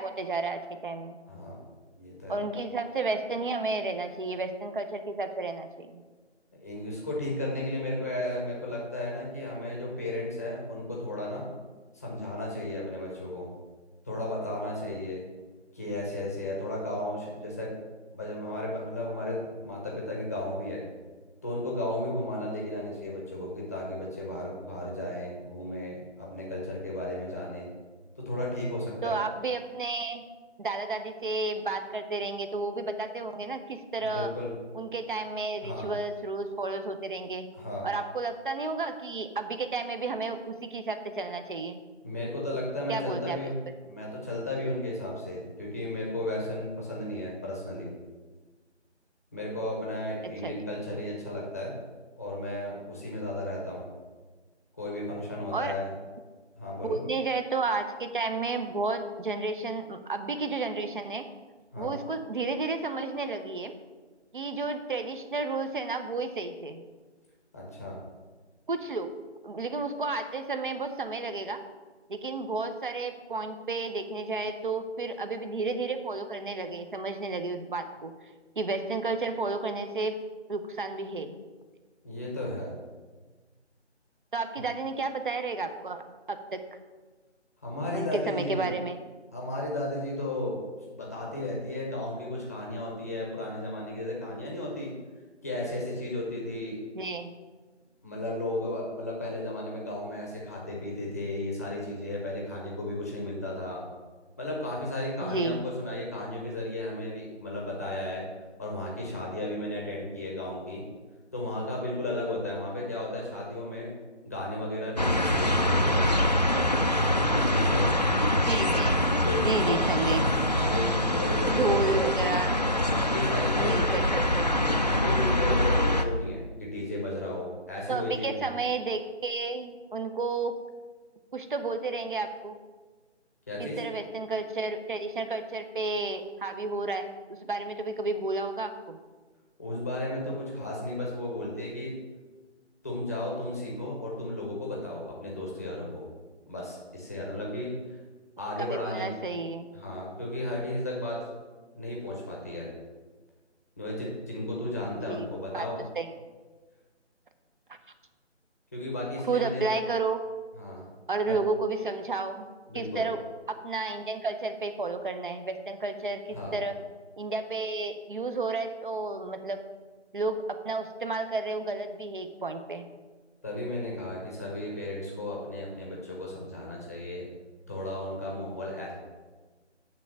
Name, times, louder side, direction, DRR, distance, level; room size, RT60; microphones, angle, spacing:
voice 1, 0.0-1.2 2.3-6.0 29.0-30.2 30.6-34.3 34.7-37.5 37.8-41.8 42.9-43.4 50.4-50.6 55.5-55.8 56.8-61.3 61.8-63.7 64.3-66.8 68.7-69.1 69.4-71.6 72.1-78.1 78.6-80.2 80.5-81.3 84.3-86.6 87.9-89.0 96.9-97.3 105.2-105.7 118.4-119.0 119.4-120.3 121.5-122.5 123.6-124.6 127.9-130.6 131.3-132.6 133.6-139.0 148.5-149.7 155.0-155.3 155.5-155.7 155.9-156.1 159.3-160.2 161.1-162.5 162.7-163.2 163.5-166.7 167.2-169.6 170.1-172.9, right 3 dB, 45° right, 8 dB, 0.7 m, -32 dB
voice 2, 1.3-1.6 2.0-2.4 6.6-11.5 11.9-13.5 14.0-15.2 15.7-17.7 18.1-20.8 21.4-27.7 28.2-29.2 34.0-34.5 35.6-35.9 37.5-37.9 42.0-43.6 43.9-47.9 49.3-51.7 52.2-53.8 54.8-55.9 56.5-57.0 61.7-62.0 67.5-68.0 82.0-82.7 87.6-88.7 89.3-90.6 90.9-94.9 95.4-96.8 98.0-103.8 104.4-108.3 108.6-110.8 111.3-113.9 114.2-116.2 117.0-118.0 119.1-119.8 120.5-121.9 122.7-124.0 124.8-128.5 133.5-133.8 139.6-141.9 142.8-146.1 146.5-147.7 148.4-149.2 149.7-151.2 151.7-152.7 153.8-155.8 158.7-159.7 160.6-160.9 161.3-161.4 162.7-163.1 166.3-166.5 173.4-177.2 177.7-178.9, left 1 dB, 15° left, -3 dB, 0.8 m, -34 dB
sound 1, 115.0-126.0, left 1 dB, 40° left, 0.4 m, -24 dB
9.0 x 3.5 x 6.4 m, 1.3 s
figure-of-eight pair, 160°, 35 cm